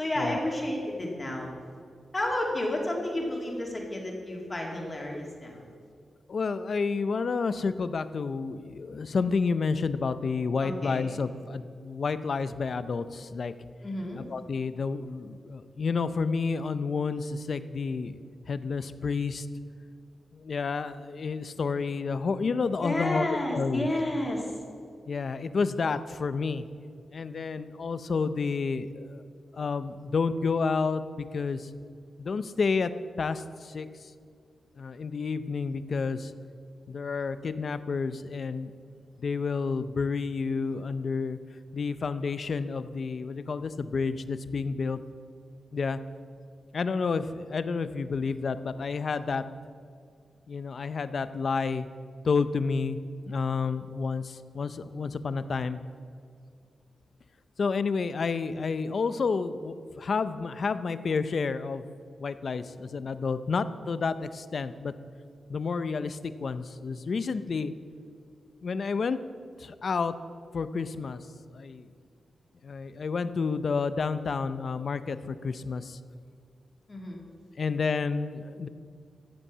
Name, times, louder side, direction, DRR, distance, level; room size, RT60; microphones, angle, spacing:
voice 1, 0.0-1.5 2.1-5.6 10.6-11.1 13.8-14.2 22.8-24.6 76.9-77.2, left 1 dB, 20° left, -1 dB, 2.5 m, -31 dB
voice 2, 6.3-13.5 14.1-18.1 18.5-19.5 20.3-23.9 25.1-26.6 27.1-29.2 29.5-31.7 32.2-32.9 33.2-34.1 34.8-36.3 36.9-38.7 39.2-41.4 41.7-45.0 45.7-46.0 46.7-49.4 50.5-51.9 52.2-53.0 53.3-55.8 57.6-61.8 62.2-64.9 65.5-67.7 68.6-69.2 69.6-70.2 70.5-71.2 71.5-71.9 72.6-76.0 77.6-78.7, left 4 dB, 45° left, 13 dB, 0.6 m, -30 dB
14.5 x 8.3 x 7.3 m, 2.3 s
wide cardioid pair, 175°, 0 cm